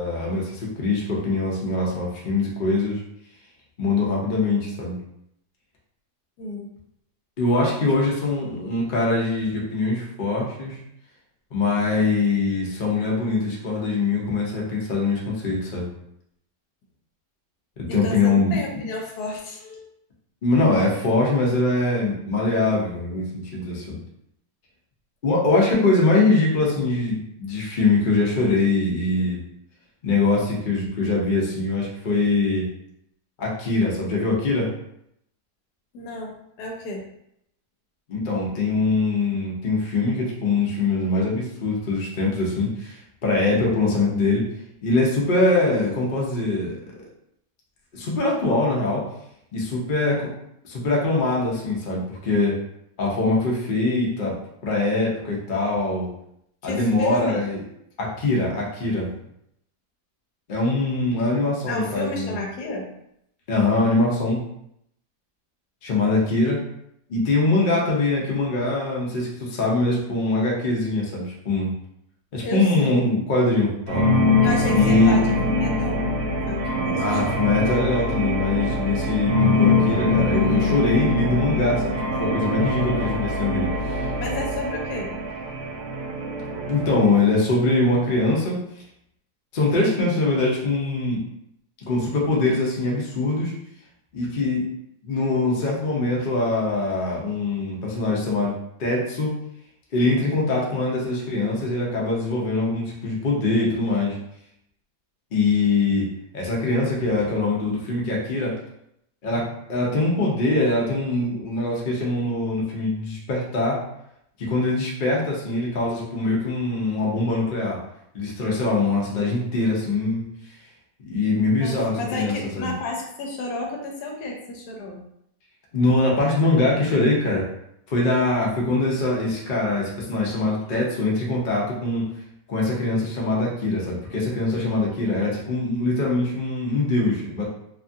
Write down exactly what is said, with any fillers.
uh, meu senso crítico, opinião assim, em relação a filmes e coisas mudam rapidamente, sabe? Eu acho que hoje eu sou um, um cara de, de opiniões fortes, mas se uma mulher bonita discorda de mim, eu começo a repensar nos meus conceitos, sabe? Eu tenho Então você não tem opinião. opinião forte. Não, é forte, mas ela é maleável, em alguns sentidos, assim. Eu eu acho que a coisa mais ridícula, assim, de, de filme que eu já chorei e negócio que eu, que eu já vi, assim, eu acho que foi Akira, sabe? Já viu Akira? Não, é o quê? Então, tem um, tem um filme que é, tipo, um dos filmes mais absurdos de todos os tempos, assim, pra época, pro lançamento dele. E ele é super, como posso dizer, super atual, na real, e super, super aclamado, assim, sabe? Porque a forma que foi feita, pra época e tal, a Que filme? demora. Akira, Akira. É um, é uma animação, Ah, o no filme caso, chama né? Akira? É uma animação chamada Akira. E tem um mangá também, né? Que o mangá, não sei se tu sabe, mas é tipo um HQzinha, sabe? Tipo um, é tipo Eu sei. um quadrinho e tal. Eu achei que você ia falar de E Fullmetal Ah, Alchemist. Fullmetal é legal também, mas nesse do Akira, cara, eu, eu chorei lendo o mangá, sabe? Tipo, foi a coisa mais ridícula que eu já vi nesse também. Mas é sobre o quê? Então, ele é sobre uma criança. São três crianças, na verdade, com, com superpoderes, assim, absurdos. E que, num certo momento, a, um personagem chamado Tetsu, ele entra em contato com uma dessas crianças e ele acaba desenvolvendo algum tipo de poder e tudo mais. E essa criança, que é, que é o nome do, do filme, que é Akira, ela, ela tem um poder, ela tem um, um negócio que eles chamam no, no filme de despertar, que quando ele desperta, assim, ele causa tipo, meio que um- uma bomba nuclear. Ele destrói, sei lá, uma cidade inteira, assim, e é meio bizarro Nossa, essa mas aí criança, que, na sabe? parte que você chorou, aconteceu o quê que você chorou? No, na parte do mangá que eu chorei, cara, foi, da, foi quando essa, esse cara, esse personagem chamado Tetsuo entra em contato com, com essa criança chamada Akira, sabe? Porque essa criança chamada Akira era tipo um, literalmente um, um deus.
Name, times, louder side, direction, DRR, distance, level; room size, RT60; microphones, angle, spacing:
voice 1, 0.0-3.0 3.8-5.0 7.4-10.8 11.5-15.9 17.8-18.8 20.4-24.0 25.2-29.4 30.0-32.7 33.4-34.7 38.1-44.4 44.8-46.8 47.9-49.0 49.5-50.3 50.6-52.6 53.0-54.3 54.6-56.1 56.6-57.6 58.0-59.1 60.5-62.4 63.5-64.4 65.8-66.6 67.1-71.7 72.3-74.1 74.7-75.2 77.0-84.1 86.7-88.6 89.5-91.2 91.9-93.5 94.1-94.7 95.0-98.5 98.8-99.3 99.9-104.2 105.3-106.1 106.3-108.5 109.2-113.8 114.4-117.8 118.1-120.2 121.1-122.7 125.7-127.4 127.9-132.0 132.5-137.4, left 2 dB, 55° left, -3 dB, 0.5 m, -23 dB
voice 2, 6.4-6.7 7.9-8.0 17.9-19.9 35.9-37.1 56.6-57.4 61.7-62.9 72.4-73.0 74.4-76.0 76.5-77.3 84.2-85.2 121.6-125.0, left 2 dB, 75° left, 1 dB, 1.1 m, -32 dB
sound 1, 73.9-87.1, left 2 dB, 80° right, 1.2 m, -23 dB
2.8 x 2.3 x 2.6 m, 0.75 s
omnidirectional pair, 1.8 m